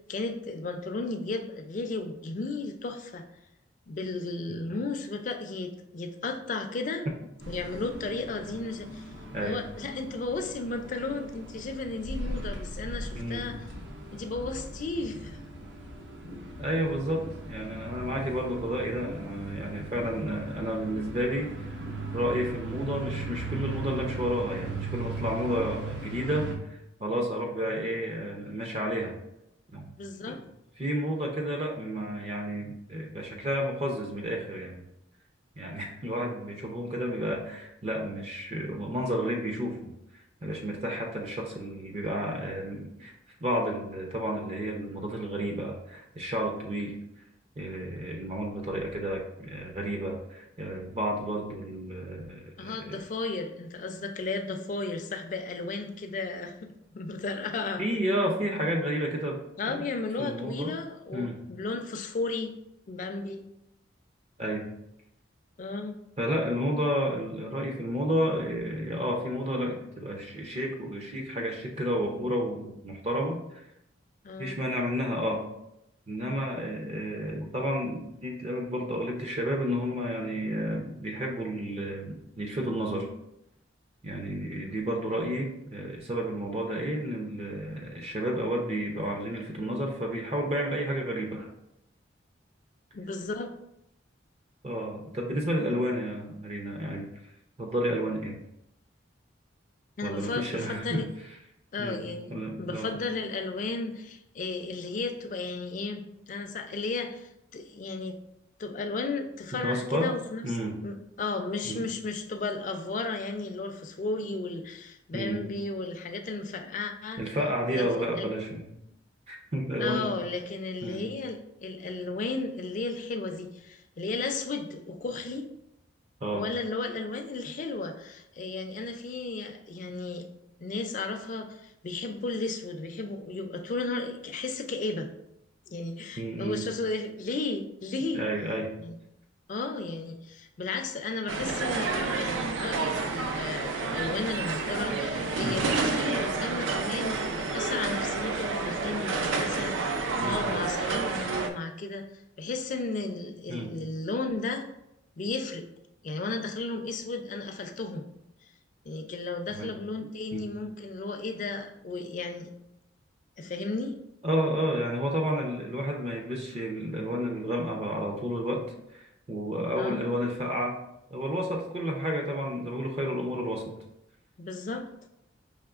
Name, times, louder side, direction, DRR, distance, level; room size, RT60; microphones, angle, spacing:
voice 1, 0.1-3.2 3.9-7.1 7.5-9.1 9.4-13.6 14.1-15.4 30.0-30.4 52.6-57.9 59.6-62.6 62.9-63.4 65.6-66.0 74.2-74.6 92.9-93.5 100.0-101.1 101.7-108.2 108.6-110.6 110.8-117.2 117.7-118.3 119.8-125.5 126.3-130.3 130.6-135.1 135.7-138.2 138.8-139.0 139.5-152.1 152.4-154.7 155.2-155.7 156.0-158.1 158.9-162.5 163.4-164.0 169.8-170.2 174.4-174.9, left 3 dB, 40° left, 6 dB, 0.4 m, -34 dB
sound 1, 7.4-26.6, right 2 dB, 70° right, 0.8 m, -38 dB
voice 2, 13.1-13.5 16.6-21.7 22.1-29.2 29.7-29.9 30.3-30.4 30.8-34.8 35.6-39.9 40.4-43.1 43.4-47.0 47.6-53.0 57.8-59.8 60.2-60.7 61.1-61.4 64.4-64.7 66.2-73.6 74.4-75.4 76.1-83.1 84.0-91.5 94.6-97.1 97.6-98.4 100.0-101.0 101.8-102.0 102.3-102.9 109.6-110.1 110.4-110.7 111.6-111.8 115.1-115.4 117.2-118.7 119.3-120.1 120.8-121.0 126.2-126.4 136.2-136.6 138.1-138.7 145.4-145.6 150.2-150.4 153.5-153.7 159.6-159.7 160.3-160.4 164.2-168.7 168.9-170.8 171.1-173.7, equal, 35° right, 1 dB, 0.5 m, -31 dB
sound 2, 141.3-151.5, right 3 dB, 90° right, 0.4 m, -29 dB
4.9 x 3.0 x 2.4 m, 0.83 s
head